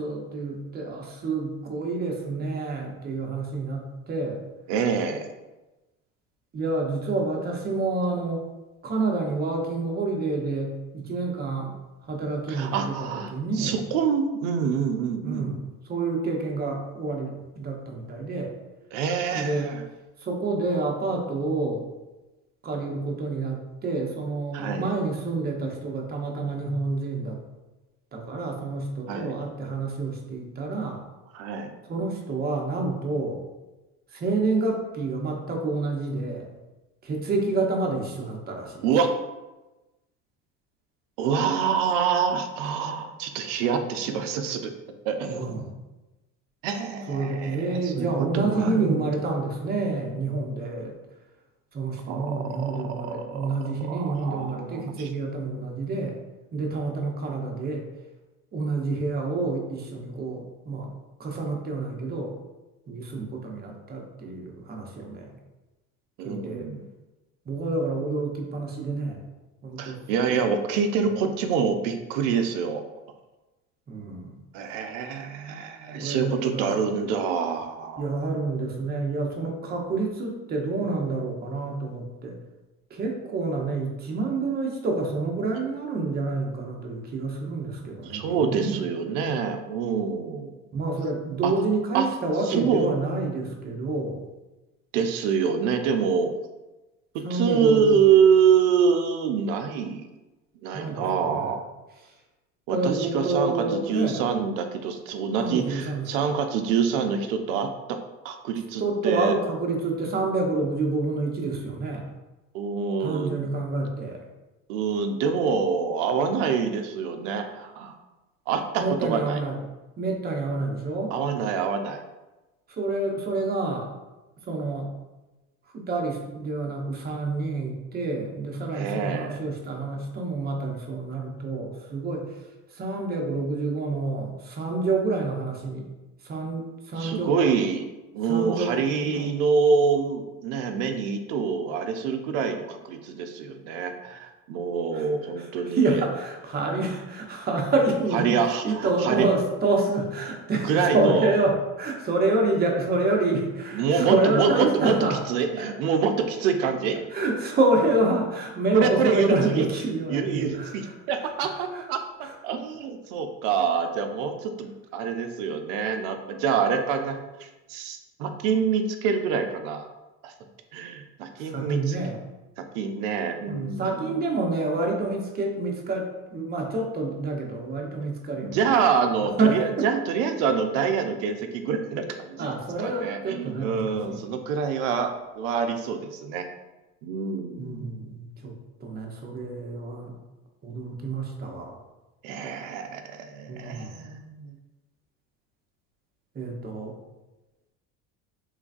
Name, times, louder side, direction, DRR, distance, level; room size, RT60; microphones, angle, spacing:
voice 1, 0.0-4.4 6.5-8.4 8.8-11.7 12.0-13.0 13.3-13.8 15.2-18.5 19.3-19.7 20.2-21.8 22.6-27.4 28.1-31.0 31.9-33.4 34.1-36.5 37.0-38.9 45.3-45.7 47.1-50.9 51.7-56.2 56.5-57.9 58.5-60.9 61.2-62.3 62.9-65.4 66.2-66.7 67.5-69.2 69.6-70.0 71.1-71.2 73.9-74.4 75.9-76.8 78.0-82.3 82.9-88.8 90.7-94.3 97.2-98.0 100.7-101.5 102.7-104.2 105.4-106.1 108.8-112.1 113.0-114.2 118.8-119.6 120.0-121.1 122.7-123.9 124.5-124.9 125.7-132.3 132.7-135.9 136.2-137.5 138.3-139.3 144.9-145.1 145.4-148.4 148.6-155.2 155.6-155.7 157.1-160.9 161.7-161.9 162.2-162.3 171.4-172.2 173.5-178.6 179.4-179.9 182.4-184.2 187.6-188.5 188.8-190.1 190.6-191.8 193.5-194.0 196.3-196.9, right 3 dB, 25° right, 1 dB, 0.6 m, -28 dB
voice 2, 4.7-5.3 12.5-15.6 18.9-19.8 24.5-24.9 29.1-29.4 31.3-31.7 38.8-39.1 41.2-44.7 45.0-45.7 46.6-49.1 52.1-53.5 53.9-55.1 66.2-66.9 69.8-72.8 74.5-78.1 88.0-90.5 91.4-91.5 91.9-92.1 92.4-92.9 94.9-96.3 97.1-100.1 100.6-101.6 102.7-108.0 108.2-109.3 112.5-113.5 114.7-118.0 118.5-119.4 121.1-122.0 128.7-129.4 137.0-137.8 138.1-146.0 148.1-149.3 150.6-151.3 153.7-155.0 155.3-157.0 158.7-159.7 160.1-169.8 170.2-170.3 170.7-172.0 172.6-174.1 178.4-186.5 187.0-187.9 192.2-194.5, right 6 dB, 75° right, 6 dB, 0.5 m, -26 dB
3.2 x 2.2 x 2.4 m, 1.1 s
hypercardioid pair, 85°, 38 cm